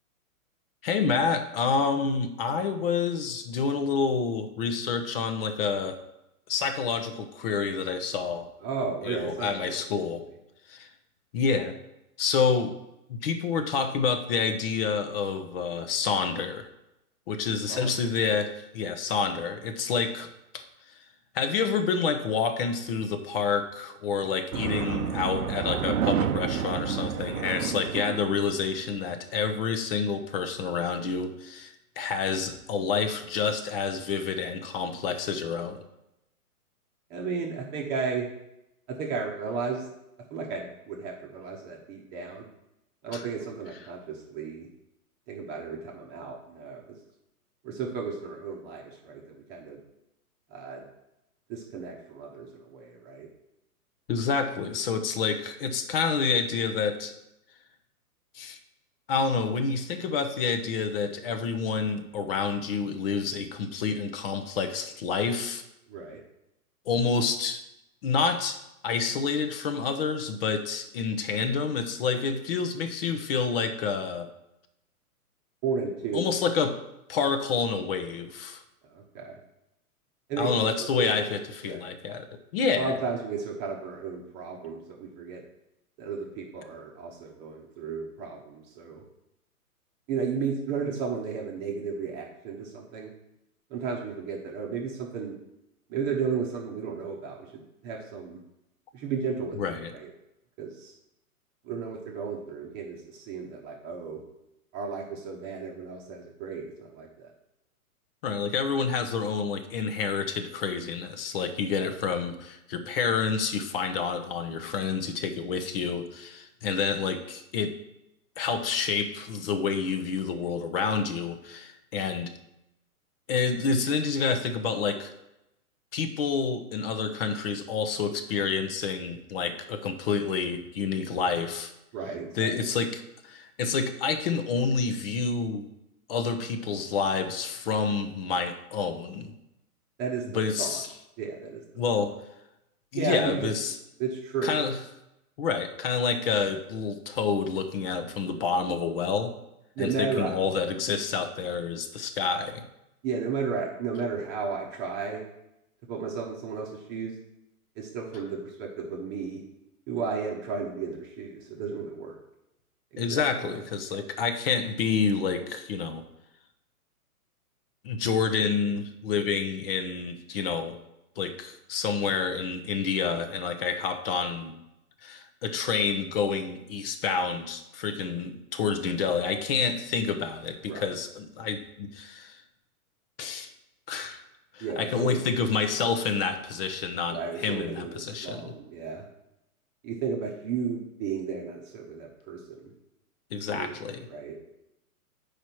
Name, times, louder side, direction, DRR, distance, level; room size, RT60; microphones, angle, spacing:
voice 1, 0.8-6.0 6.5-8.5 9.0-10.2 10.7-10.9 11.3-11.8 12.2-12.8 13.1-16.7 17.3-20.3 20.5-20.7 21.3-35.8 43.1-43.3 54.1-57.2 58.3-58.6 59.1-65.6 66.9-67.6 68.0-74.3 76.1-76.8 77.1-78.6 80.4-82.3 82.5-83.0 99.6-99.9 108.2-117.7 118.4-122.3 123.3-125.1 125.9-131.7 132.3-135.7 136.1-139.4 140.3-140.9 141.8-142.1 142.9-143.7 144.4-144.7 145.4-149.3 149.8-152.7 163.0-166.0 167.8-170.8 171.2-174.6 175.0-182.4 183.2-183.5 183.9-184.2 184.5-188.5 193.3-194.1, left 5 dB, 40° left, 9 dB, 0.8 m, -28 dB
voice 2, 8.6-10.1 17.7-17.9 37.1-38.3 38.9-39.9 40.3-42.5 43.0-44.7 45.3-47.0 47.6-49.8 50.5-50.8 51.5-53.3 65.9-66.2 75.6-76.4 78.9-79.4 80.3-81.3 81.6-81.9 82.8-85.4 86.0-89.0 90.1-93.1 93.7-95.4 95.9-98.4 98.9-100.1 100.6-100.9 101.6-104.2 104.7-107.3 111.8-111.9 131.9-132.7 140.0-140.2 140.6-140.8 141.2-141.6 143.0-143.5 144.0-144.6 149.7-150.3 153.0-155.2 155.9-157.1 157.8-159.4 159.9-162.2 162.9-163.5 173.0-173.2 180.7-180.8 184.6-185.3 187.1-189.1 189.8-192.7 193.5-194.3, right 5 dB, 20° right, 0 dB, 0.9 m, -33 dB
sound 1, 24.5-29.0, right 8 dB, 70° right, 0.7 m, -30 dB
7.8 x 5.0 x 4.4 m, 0.88 s
hypercardioid pair, 125°, 45 cm